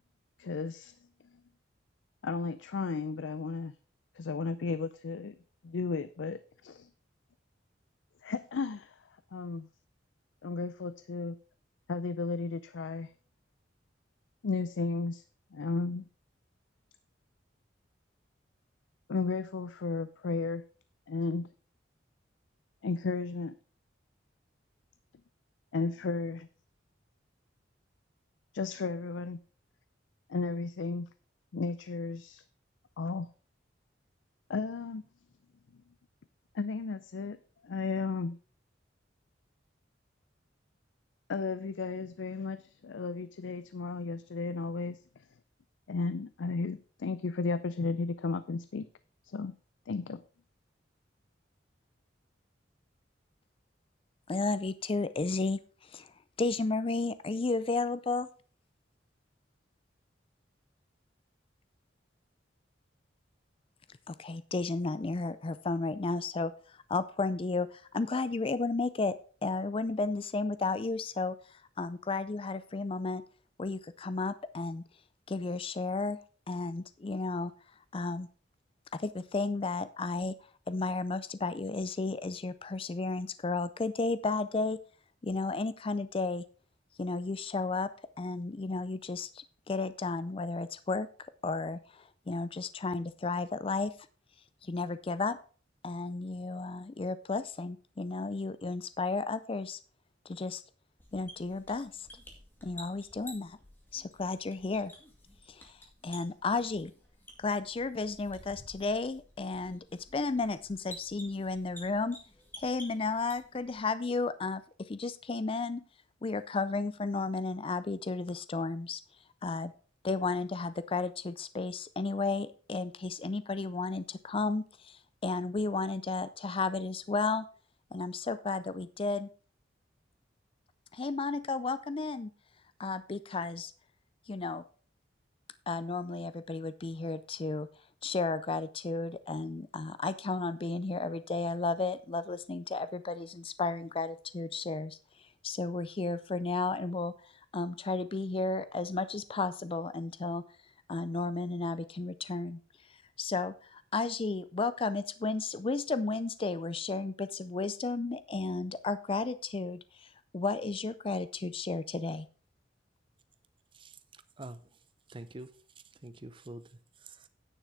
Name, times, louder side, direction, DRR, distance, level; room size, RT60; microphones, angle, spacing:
voice 1, 0.4-0.9 2.2-3.7 4.2-5.4 5.6-6.9 8.2-9.0 9.3-9.7 10.4-11.4 11.9-13.1 14.4-15.2 15.5-16.1 19.1-20.6 21.1-21.5 22.8-23.5 25.7-26.5 28.5-29.4 30.3-31.1 31.5-32.4 33.0-33.3 34.5-35.0 36.5-37.4 37.6-38.4 41.3-45.2 45.9-48.9 49.2-49.6 49.9-50.2, left 4 dB, 85° left, 14 dB, 0.4 m, -34 dB
voice 2, 54.3-56.1 56.4-58.3 64.1-73.2 73.6-74.8 75.3-76.2 76.5-77.5 77.9-78.3 78.9-80.3 80.7-84.8 85.2-86.4 87.0-87.9 88.2-91.1 91.4-93.9 94.6-95.4 95.8-99.8 100.3-100.6 101.1-102.1 102.6-103.6 103.9-104.9 105.5-106.9 107.4-112.2 112.6-115.8 116.2-119.0 119.4-119.7 120.0-127.5 127.9-129.3 130.9-132.3 132.8-133.7 134.3-134.6 135.7-137.7 138.0-150.4 150.9-152.6 153.2-162.3, left 3 dB, 30° left, 14 dB, 0.4 m, -33 dB
sound 1, 101.0-113.8, equal, 10° left, 2.2 m, -52 dB
voice 3, 163.7-164.6 165.1-165.5 166.0-166.6 167.0-167.3, right 2 dB, 30° right, 12 dB, 0.7 m, -46 dB
9.8 x 6.5 x 4.8 m, 0.40 s
head